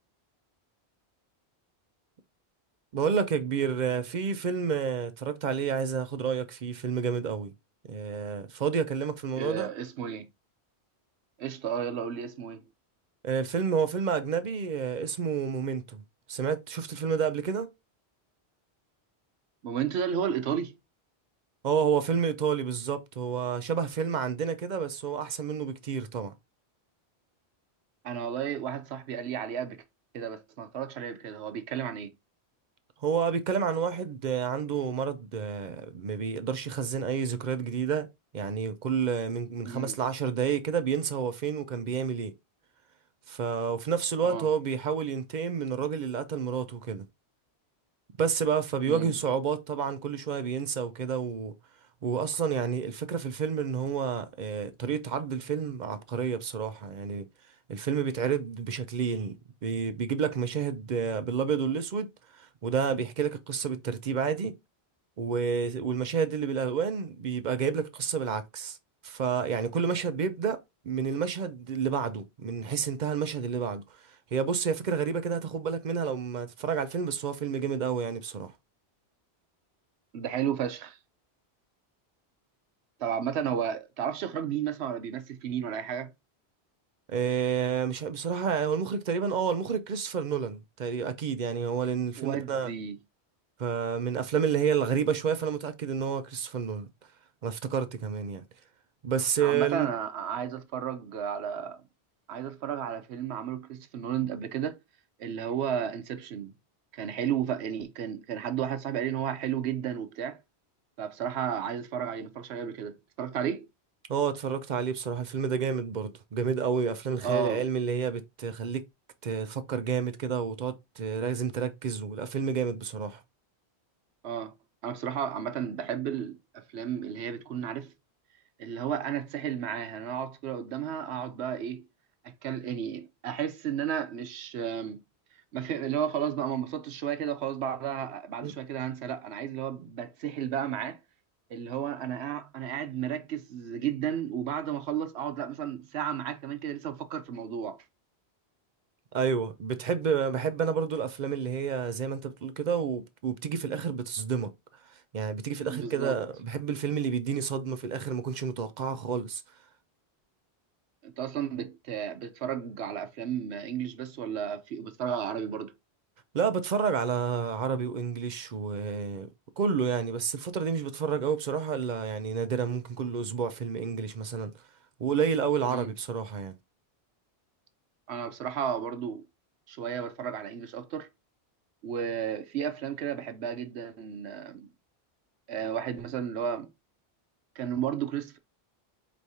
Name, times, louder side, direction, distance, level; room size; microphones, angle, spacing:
voice 1, 2.9-7.5 7.9-9.7 13.2-16.0 16.3-17.7 21.6-26.3 33.0-38.1 38.3-42.3 43.3-47.0 48.2-51.5 52.0-57.2 57.7-59.4 59.6-64.5 65.2-68.8 69.0-70.6 70.8-73.8 74.3-78.5 87.1-92.7 93.6-96.9 97.4-98.4 99.0-99.9 114.1-118.8 119.2-123.2 138.4-138.5 149.1-154.5 155.1-159.4 166.3-169.3 169.6-174.5 175.0-176.5, right 7 dB, 55° right, 0.6 m, -29 dB
voice 2, 9.4-10.3 11.4-12.6 19.6-20.8 28.0-29.8 30.1-32.1 39.6-40.0 44.2-44.5 48.9-49.1 80.1-81.0 83.0-86.1 92.2-93.0 99.4-101.8 102.3-104.8 105.2-106.5 106.9-110.4 111.0-113.7 117.2-117.7 124.2-124.5 124.8-127.9 128.6-131.9 132.2-135.0 135.5-141.0 141.5-147.8 155.7-156.2 161.0-165.7 175.7-175.9 178.1-179.3 179.7-181.1 181.8-184.7 185.5-186.7 187.6-188.4, right 9 dB, 80° right, 0.9 m, -33 dB
4.7 x 3.1 x 2.7 m
omnidirectional pair, 1.1 m